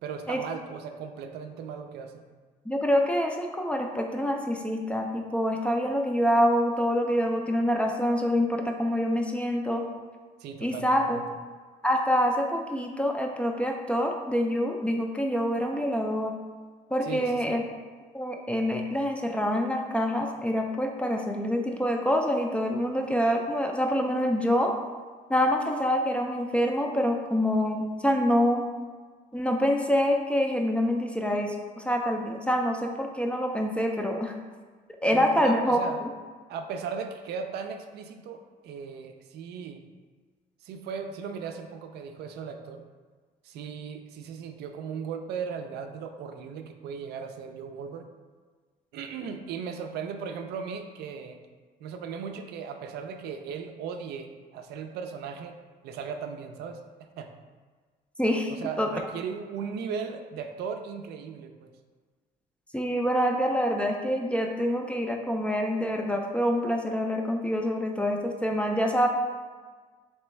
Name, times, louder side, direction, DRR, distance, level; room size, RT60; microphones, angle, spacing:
voice 1, 0.0-2.2 10.4-11.2 17.0-17.6 35.1-36.0 36.5-39.8 40.6-42.9 43.4-48.1 48.9-51.4 51.8-55.5 55.8-56.8 57.1-57.3 58.5-61.7, right 6 dB, 75° right, 5 dB, 0.4 m, -37 dB
voice 2, 2.7-9.8 10.6-11.2 11.8-16.3 16.9-17.6 18.1-24.7 25.3-28.6 29.3-34.4 35.0-36.1 58.2-58.5 58.8-58.9 62.7-69.1, equal, 5° left, 2 dB, 0.3 m, -26 dB
3.3 x 3.1 x 3.1 m, 1.5 s
cardioid pair, 110°, 17 cm